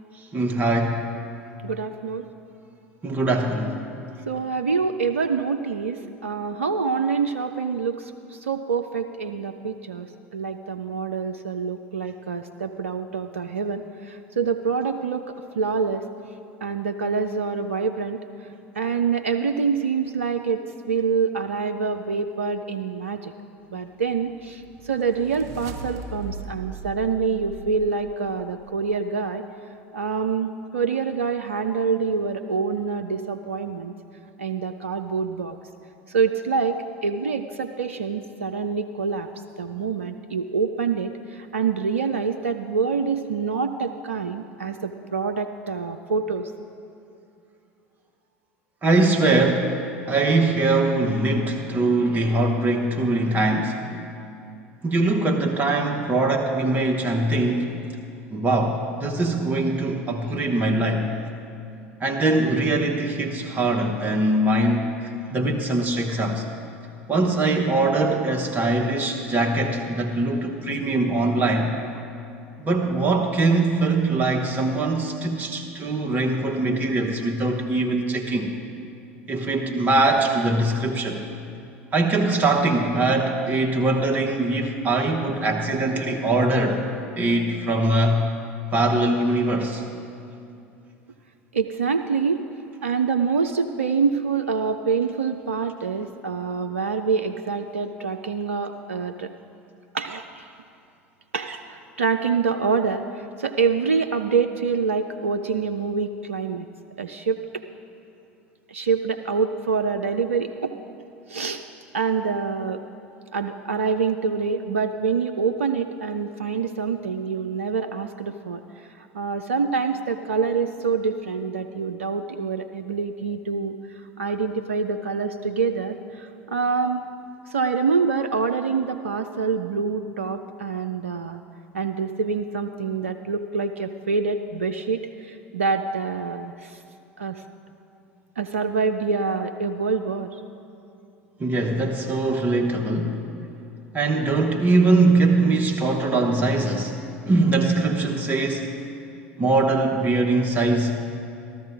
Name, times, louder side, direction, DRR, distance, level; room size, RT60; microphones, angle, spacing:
voice 1, 0.1-1.1 3.0-3.8 48.8-53.9 54.8-57.7 58.3-61.1 62.0-66.4 67.1-71.7 72.6-78.6 79.3-81.3 81.9-86.8 87.2-88.2 88.7-89.8 141.4-143.2 143.9-147.0 147.2-148.7 149.4-150.9, right 2 dB, 25° right, 1 dB, 1.0 m, -22 dB
voice 2, 1.6-2.3 4.3-16.0 16.6-18.5 18.8-23.3 23.7-29.4 29.9-33.9 34.4-35.6 36.1-39.3 39.6-46.5 91.5-92.4 92.8-99.3 99.9-100.5 101.3-106.7 107.0-107.6 108.7-110.8 111.3-111.6 111.9-112.8 113.3-127.1 127.5-131.4 131.7-136.8 137.2-137.4 138.4-140.4, right 5 dB, 80° right, 8 dB, 0.4 m, -26 dB
sound 1, 24.3-28.4, right 3 dB, 50° right, 0.7 m, -39 dB
13.5 x 13.5 x 3.6 m, 2.6 s
figure-of-eight pair, 70°, 7 cm